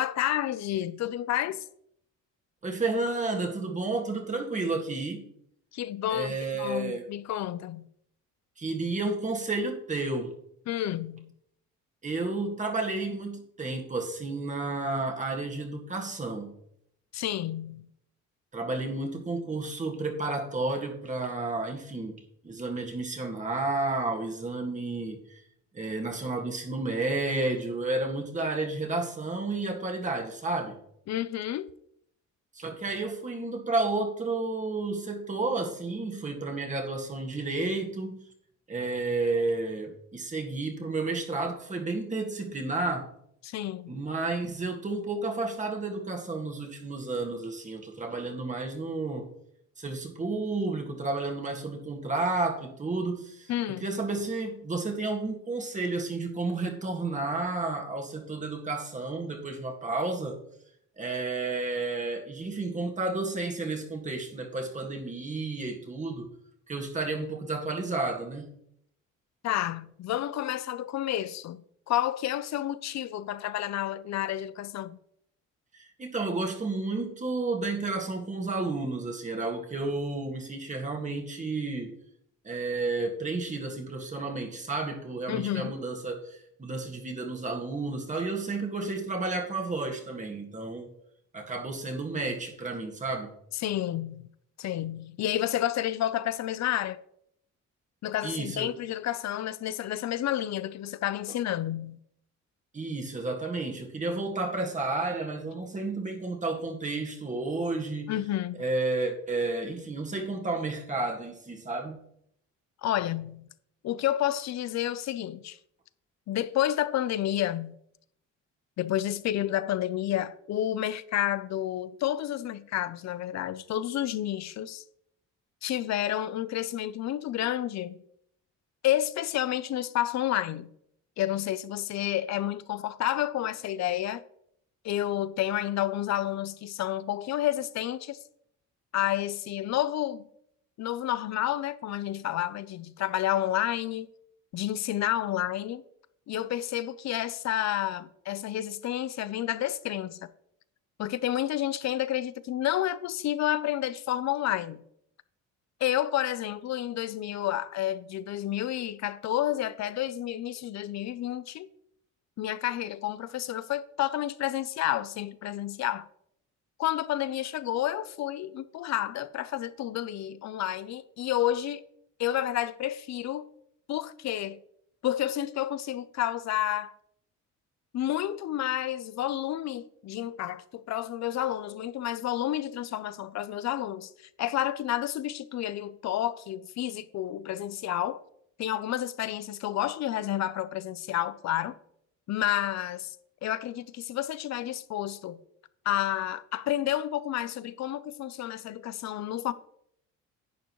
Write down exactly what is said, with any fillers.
Boa tarde, tudo em paz? Oi, Fernanda, tudo bom? Tudo tranquilo aqui. Que bom, que bom. É, Me conta. Queria um conselho teu. Hum, Eu trabalhei muito tempo assim na área de educação. sim. Trabalhei muito com curso preparatório para, enfim, exame admissional, exame é, nacional do ensino médio. Eu era muito da área de redação e atualidade, sabe? Uhum, Só que aí eu fui indo para outro setor, assim, fui para minha graduação em Direito, é, e segui para o meu mestrado, que foi bem interdisciplinar, sim. mas eu tô um pouco afastado da educação nos últimos anos, assim, eu tô trabalhando mais no serviço público, trabalhando mais sobre contrato e tudo. Eu queria Hum, saber se você tem algum conselho, assim, de como retornar ao setor da educação depois de uma pausa. É, e, enfim, como está a docência nesse contexto, né, pós-pandemia e tudo, porque eu estaria um pouco desatualizado, né? tá, vamos começar do começo. Qual que é o seu motivo para trabalhar na, aula- na área de educação? Então, eu gosto muito da interação com os alunos, assim, era algo que eu me sentia realmente é, preenchido, assim, profissionalmente, sabe? Por realmente ver a Uhum, mudança, mudança de vida nos alunos e tal, e eu sempre gostei de trabalhar com a voz também, então acabou sendo um match pra mim, sabe? sim, sim. E aí você gostaria de voltar para essa mesma área? No caso, assim, dentro Isso, de educação, nessa, nessa nessa mesma linha do que você estava ensinando. Isso, exatamente. Eu queria voltar para essa área, mas eu não sei muito bem como está o contexto hoje. Uhum. É, é, enfim, não sei como está o mercado em si, sabe? Olha, o que eu posso te dizer é o seguinte: depois da pandemia, depois desse período da pandemia, o mercado, todos os mercados, na verdade, todos os nichos tiveram um crescimento muito grande, especialmente no espaço online. Eu não sei se você é muito confortável com essa ideia. Eu tenho ainda alguns alunos que são um pouquinho resistentes a esse novo, novo normal, né? Como a gente falava, de, de trabalhar online, de ensinar online. E eu percebo que essa, essa resistência vem da descrença. Porque tem muita gente que ainda acredita que não é possível aprender de forma online. Eu, por exemplo, em dois mil, eh, de dois mil e quatorze até dois mil, início de dois mil e vinte, minha carreira como professora foi totalmente presencial, sempre presencial. Quando a pandemia chegou, eu fui empurrada para fazer tudo ali online. E hoje eu, na verdade, prefiro. Por quê? Porque eu sinto que eu consigo causar muito mais volume de impacto para os meus alunos, muito mais volume de transformação para os meus alunos. É claro que nada substitui ali o toque, o físico, o presencial. Tem algumas experiências que eu gosto de reservar para o presencial, claro, mas eu acredito que se você estiver disposto a aprender um pouco mais sobre como que funciona essa educação no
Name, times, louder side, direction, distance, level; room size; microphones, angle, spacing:
voice 1, 0.0-1.6 5.7-7.9 10.7-11.3 17.1-17.9 31.1-31.7 43.4-43.9 53.5-53.8 69.4-75.0 85.3-85.7 93.6-94.3 94.6-97.0 98.0-102.0 108.1-108.6 112.8-113.5 113.8-115.6 116.3-117.8 118.8-124.8 125.6-128.0 128.8-130.7 131.2-134.2 134.8-138.2 138.9-140.3 140.8-144.1 144.5-145.8 146.3-150.3 151.0-154.8 155.8-161.7 162.4-166.0 166.8-171.8 172.2-173.5 173.9-174.6 175.0-176.9 177.9-184.1 184.4-188.2 188.6-191.7 192.3-193.1 193.4-195.4 195.9-199.5, left 12 dB, 60° left, 0.6 m, -30 dB
voice 2, 2.6-5.3 6.1-7.1 8.6-10.4 12.0-16.5 18.5-25.4 25.7-30.8 32.5-38.3 38.7-43.1 43.9-49.3 49.8-60.4 61.0-66.3 66.7-68.5 75.7-81.9 82.4-90.9 91.3-93.3 98.2-98.7 101.3-101.4 102.7-108.2 108.6-112.0, right 3 dB, 25° right, 1.9 m, -31 dB
11.0 x 9.3 x 3.1 m
cardioid pair, 130°, 30 cm